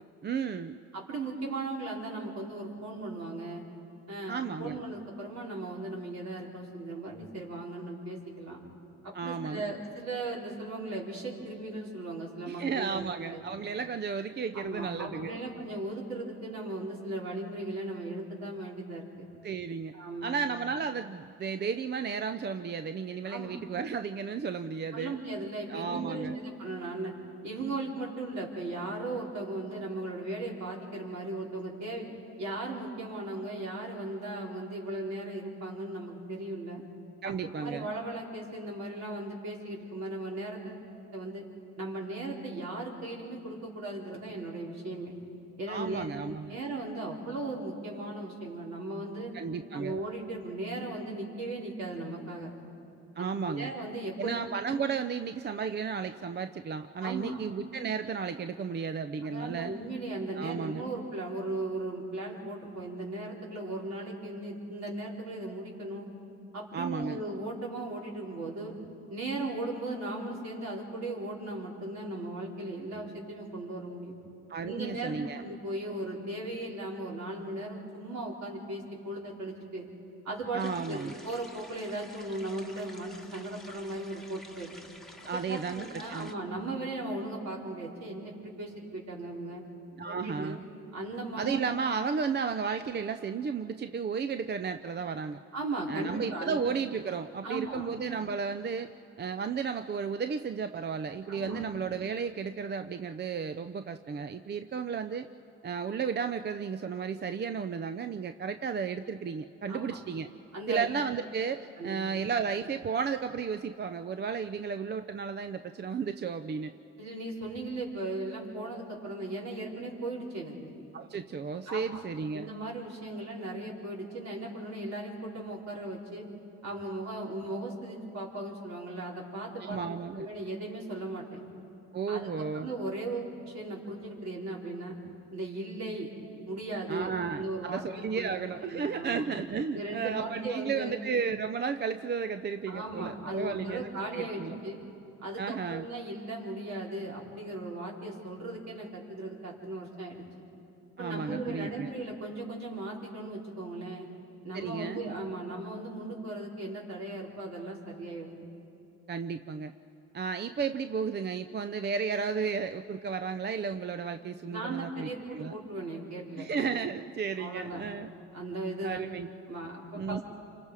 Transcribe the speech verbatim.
ம். அப்படி முக்கியமானவங்களா இருந்தா நமக்கு வந்து ஒரு ஃபோன் பண்ணுவாங்க. அ ஆமாங்க. ஃபோன் பண்ணதுக்கு அப்புறமா நம்ம வந்து நம்ம இங்க தான் இருக்கோம் அப்படிங்கிற மாரி சரி வாங்கன்னு நம்ம பேசிக்கலாம். அப்புறம் சில ஆமாங்க. சில இந்த சொல்லுவாங்கல்ல விஷக்கிருமிகள்னு சொல்லுவாங்க சில மனிதர்கள ஆமாங்க. வந்து. அவங்களயெல்லாம் கொஞ்சம் ஒதுக்கி வைக்கிறது ஆமா. நல்லதுங்க. அவங்களலாம் கொஞ்சம் ஒதுக்குறதுக்கு நம்ம வந்து சில வழிமுறைகள நம்ம எடுக்க தான் வேண்டியதா இருக்கு. சரிங்க. ஆமா. ஆனா நம்மனால அத தை தைரியமா நேரான்னு சொல்ல முடியாது. நீங்க இனிமேல் எங்க ஆமா. வீட்டுக்கு வராதீங்கன்னு சொல்ல முடியாது. சொல்ல முடியாதுல்ல. இப்ப இந்த மாரி ஆமாங்க. விஷயத்த பண்ணலான்னு. இவங்களுக்கு மட்டும் இல்ல. இப்ப யாரோ ஒருத்தவங்க வந்து நம்மளோட வேலைய பாதிக்கிற மாரி ஒருத்தவங்க தேவை யார் முக்கியமானவங்க, யார் வந்தா அவங்க வந்து இவ்வளோ நேரம் இருப்பாங்கன்னு நமக்கு தெரியும்ல. அப்ப இந்த மாரி கண்டிப்பாங்க. வழவழ கேஸ் இந்த மாரிலாம் வந்து பேசிக்கிட்டு இருக்கும்போது நம்ம நேரத்த வந்து நம்ம நேரத்த யாரு கையிலயுமே குடுக்கக்கூடாதுங்கிறது தான் என்னுடைய விஷயமே. ஏன்னா நே ஆமாங்க, ஆமாங்க. நேரம் வந்து அவ்வளோ ஒரு முக்கியமான விஷயங்க. நம்ம வந்து நம்ம கண்டிப்பாங்க. ஓடிட்டே இருக்கணும். நேரம் வந்து நிக்கவே நிக்காது நமக்காக. அந்த ஆமாங்க. நேரம் வந்து ஏன்னா எப்போதுமே பணம் கூட வந்து இன்னைக்கு சம்பாதிக்கலன்னா நாளைக்கு சம்பாரிச்சுக்கலாம். ஆனா ஆமா. இன்னைக்கு விட்ட நேரத்த நாளைக்கு எடுக்க முடியாது அப்படிங்கிறனால அதாவது உண்மையிலேயே அந்த நேரம் ஆமாங்க. நம்மளும் ஒரு பிளா ஒரு ஒரு பிளான் போட்டுப்போம். இந்த நேரத்துக்குள்ள ஒரு நாளைக்கு வந்து இந்த நேரத்துக்குள்ள இத முடிக்கணும். அப்படின்னு ஆமாங்க. ஒரு ஓட்டமா ஓடிட்டு இருக்கும்போது, நேரம் ஓடும்போது நாமளும் சேர்ந்து அது கூடயே ஓடுனா மட்டும் தான் நம்ம வாழ்க்கையில எல்லா விஷயத்தையுமே கொண்டு வர முடியும். இந்த அருமையா நேரத்த சொன்னீங்க. கொண்டு போய் ஒரு தேவையே இல்லாம ஒரு நாலு மணி நேரம் சும்மா உட்காந்து பேசி பொழுத கழிச்சுட்டு, அது பாட்டுக்கு ஆமாங்க. போகுது. போற போக்குல ஏதாச்சும் ஒண்ணு நம்மகிட்ட மனசு சங்கடப்படுற மாரி ஒரு போட்டுட்டு அத அதேதாங்க பார்த்து அ பிரச்சனை. ஆமா. நம்ம வேலைய நம்ம ஒழுங்கா பார்க்க முடியாது. ச்சே! என்ன இப்படி பேசிட்டு போயிட்டாங்க இவங்க. ஆஹா. அப்படின்னு அந்த அதுவும் மன இல்லாம அவங்க வந்து அவங்க வாழ்க்கையில எல்லாம் செஞ்சு முடிச்சுட்டு ஓய்வு எடுக்கிற நேரத்துல தான் வராங்க. ஆமா. அ நம்ம கண்டிப்பா. இப்ப தான் அதுதான். ஓடிட்டு இருக்கிறோம். அப்படி ஆமா. இருக்கும்போது நம்மள வந்து அ வந்து நமக்கு ஒரு உதவி செஞ்சா பரவால்ல. இப்படி ஆமா. வந்து நம்மளோட வேலைய கெடுக்கிறது அப்படிங்கிறது ரொம்ப கஷ்டங்க. இப்படி இருக்கவங்கள வந்து அ உள்ள விடாம இருக்கிறது நீங்க சொன்ன மாரி சரியான ஒண்ணு தாங்க. நீங்க கரெக்ட்டா அத எடுத்திருக்கிறீங்க. ஆமா. கண்டுபிடிச்சுட்டீங்க. அந்த சிலர்லாம் வந்துட்டு அ கண்டிப்பா. எல்லாம் லைஃபே போனதுக்கப்புறம் யோசிப்பாங்க. ஒரு வேள இவங்கள உள்ள விட்டனால தான் இந்த பிரச்சனை வந்துச்சோ அப்படின்னு. இல்ல நீங்க சொன்னீங்கல்ல இப்ப எல்லாம் போனதுக்கு அப்புறம் தான். ஏன்னா ஏற்கனவே போயிடுச்சு எனக்கு. அச்சச்சோ! சரி, ஆமா. சரிங்க. இந்த மாரி விஷயங்கள்லாம் நெறைய போயிடுச்சு. நான் என்ன பண்ணுவேன்னா, எல்லாரையும் கூட்டமா உட்கார வச்சு, அவங்க முகம் முகம் சுழிச்சு பார்ப்பாங்கன்னு சொல்லுவாங்கல்ல. அத பார்த்து ஆமா, பார்த்து ஆமாங்க. இனிமே நான் எதையுமே சொல்ல மாட்டேன். ஓஹோ! அதுக்கப்புறம் தான் ஒரே ஒரு விஷயம் நான் புரிஞ்சுக்கிட்டது என்ன அப்டின்னா, இந்த இல்லை, முடியாது ஆ அந்த ஒரு அத வார்த்தைய சொல்லியே சொல்லணும். ஆகணும். ஆமா. இந்த அ ரெண்டு அப்ப வார்த்தைய நீங்களும் வந்து வந்துட்டு ரொம்ப நாள் கழிச்சு தான் அத கத்துருப்பீங்க போல. ஆமா. அது ஒரு பரவாயில்லைங்க. தடவ இத கத்துக்கிட்டீங்க. காலியாயிடுச்சு. ஆஹா. அதுக்கப்புறம் தான் இல்ல முடியாது அப்படிங்கிற ஒரு வார்த்தைய சொல்றதுக்கே நான் கத்துக்கிறதுக்கு அத்தன வருஷம் ஆயிடுச்சு. இப்ப ஆமாங்க. நம்மளுடைய புரியுதுங்க. நடைமுறைகள கொஞ்சம் கொஞ்சம் மாத்திட்டோம்னு வச்சுக்கோங்களேன், நம்ம சரிங்க. வந்து ஆமா நம்ம வந்து முன்னுக்கு வர்றதுக்கு என்ன தடையா இருக்கோ அதெல்லாம் சரியாயிடும். கண்டிப்பாங்க. ஆ இப்ப எப்படி போகுதுங்க? இப்ப வந்து வேற யாராவது குறுக்க வர்றாங்களா? இல்ல உங்களோட வாழ்க்கை நான் சுமூகமா தான் தான் பெரிய போயிட்டு பூட்டு இருக்குங்களா? போட்டுருவேனே கேட்ல. சரிங்க. அவ்வளோதான். அ அந்த இதுதான். அருமை. ம அப்ப ம். பஸ்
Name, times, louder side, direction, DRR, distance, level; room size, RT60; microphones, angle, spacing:
voice 1, 0.2-0.8 4.3-4.8 9.1-9.7 12.5-15.4 19.4-19.9 20.2-25.2 25.7-26.4 36.7-36.8 37.2-37.9 45.7-46.6 49.3-50.0 53.2-53.7 54.2-59.7 60.3-60.8 66.7-67.2 74.5-75.4 80.5-81.1 85.3-86.3 90.0-90.6 91.4-95.4 95.9-98.9 99.2-105.3 105.6-110.3 110.7-116.7 120.9-122.5 129.6-130.3 131.9-132.7 136.9-144.6 145.4-145.9 151.0-151.9 154.5-155.1 159.1-159.7 160.1-165.5 166.4-168.1 168.8-169.3 169.9-170.2, right 6 dB, 35° right, 9 dB, 0.6 m, -33 dB
voice 2, 0.9-3.6 4.1-8.6 9.0-13.4 14.5-19.1 19.9-20.3 23.2-23.6 24.9-27.1 27.4-32.0 32.4-36.8 37.2-40.8 41.1-41.4 41.8-45.2 45.6-46.1 46.5-49.3 49.7-52.5 53.2-54.5 57.0-57.4 59.2-66.1 66.5-68.7 69.1-74.2 74.6-79.9 80.2-84.8 85.2-89.6 90.1-90.6 90.9-91.7 95.5-96.6 97.4-97.9 101.3-101.6 109.7-110.0 110.5-110.9 111.8-112.0 117.0-120.6 121.7-122.0 122.3-126.2 126.6-129.8 130.2-131.4 132.1-135.0 135.3-136.1 136.5-138.4 138.7-139.2 139.7-141.0 142.7-144.8 145.2-150.2 151.0-154.1 154.4-158.4 164.5-166.5 167.4-167.8 168.3-169.1 169.5-170.2, right 2 dB, 65° right, -3 dB, 4.5 m, -37 dB
sound 1, 80.6-86.3, left 1 dB, ahead, 1.4 m, -51 dB
28.5 x 25.5 x 4.8 m, 2.7 s
cardioid pair, 90°, 30 cm